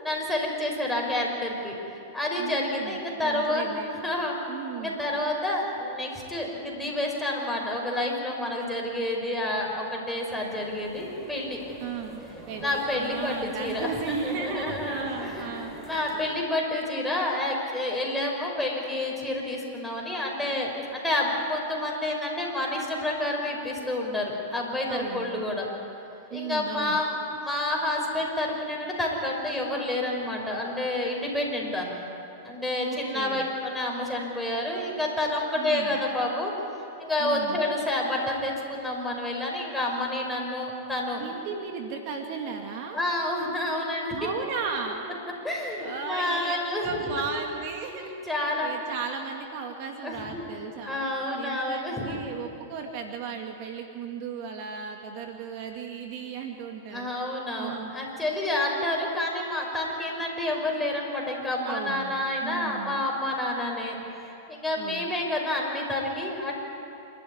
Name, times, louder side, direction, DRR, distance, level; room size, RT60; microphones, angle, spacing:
voice 1, 0.0-1.8 2.1-4.4 4.8-11.6 12.6-25.7 26.3-31.9 32.4-36.5 37.0-41.2 42.9-44.2 45.4-47.2 47.9-48.7 50.0-50.4 50.8-52.2 56.9-66.6, left 1 dB, 5° left, -2 dB, 5.7 m, -29 dB
voice 2, 2.4-3.9 4.5-5.0 11.8-12.2 12.5-15.8 24.9-25.5 26.3-27.0 32.8-33.5 35.6-36.0 37.2-37.6 41.2-43.0 44.1-45.0 45.8-57.1 57.6-58.0 61.6-63.0 64.8-65.1, right 6 dB, 50° right, 3 dB, 2.2 m, -36 dB
sound 1, 10.3-16.3, right 1 dB, 10° right, 5.8 m, -44 dB
27.0 x 13.0 x 9.7 m, 2.8 s
hypercardioid pair, 115°, 0 cm